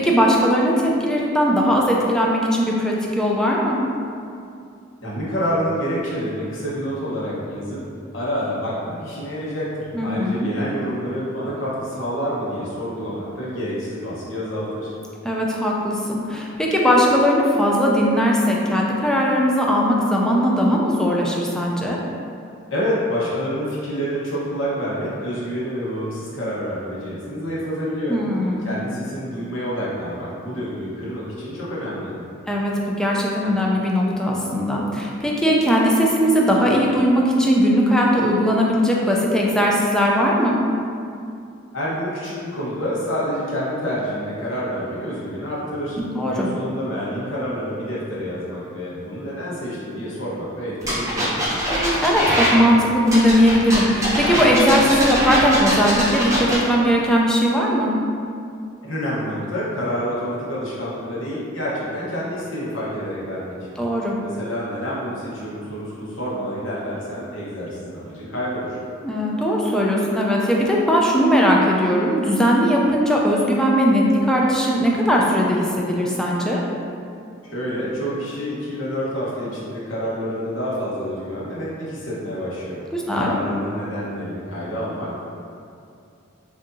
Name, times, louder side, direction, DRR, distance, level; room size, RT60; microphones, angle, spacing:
voice 1, 0.0-3.8 9.9-10.5 15.2-22.0 28.1-28.7 32.5-40.6 46.0-46.5 51.7-58.0 63.8-64.1 69.0-76.6 82.9-83.3, equal, 5° left, -3 dB, 0.4 m, -19 dB
voice 2, 5.0-7.8 8.1-14.9 22.7-28.2 28.6-32.2 41.7-51.5 58.8-63.7 64.2-68.8 77.4-82.8 83.1-85.2, equal, 65° left, -8 dB, 1.3 m, -28 dB
sound 1, 50.8-52.5 53.1-56.6, equal, 15° right, 0.9 m, -22 dB
6.3 x 2.7 x 2.7 m, 2.5 s
head